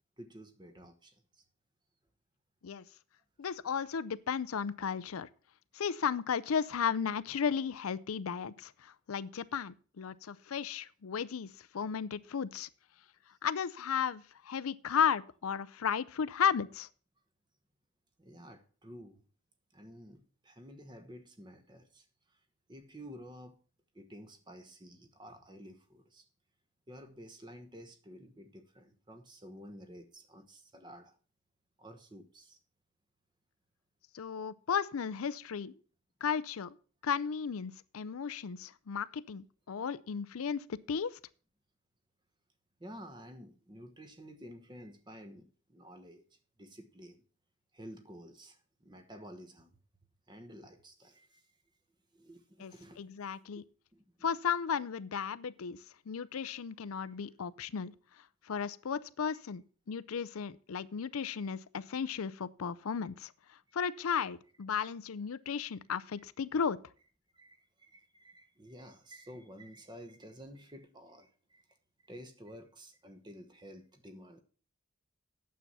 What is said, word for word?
to choose better options. Yes, this also depends on culture. See, some cultures have naturally healthy diets, like Japan, lots of fish, veggies, fermented foods. Others have heavy carb or fried food habits. Yeah, true. And family habits matters. If you grow up eating spicy or oily foods, your baseline taste will be different from someone raised on salad or soups. So, personal history, culture, convenience, emotions, marketing all influence the taste. Yeah, and nutrition is influenced by knowledge, discipline, health goals, metabolism, and lifestyle. Yes, exactly. For someone with diabetes, nutrition cannot be optional. For a sports person, nutrition like nutrition is essential for performance. For a child, balanced nutrition affects the growth. Yeah, so one size doesn't fit all. Taste works until health demand.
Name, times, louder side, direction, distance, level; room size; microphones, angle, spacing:
voice 1, 0.2-1.4 18.2-19.2 19.7-22.4 22.7-23.6 23.9-26.2 26.9-31.2 31.8-32.6 42.8-47.2 47.7-49.7 50.3-51.4 52.1-53.1 53.6-53.7 53.9-54.3 57.0-57.2 59.3-59.4 67.3-71.6 72.0-74.4, equal, 20° right, 1.1 m, -51 dB
voice 2, 3.4-5.3 5.7-12.7 13.4-16.9 34.1-35.7 36.2-36.7 37.0-41.2 52.6-53.6 54.2-55.8 56.1-57.9 58.5-59.6 59.9-63.3 63.7-66.8, left 7 dB, 90° left, 0.5 m, -34 dB
9.3 x 7.5 x 5.5 m
head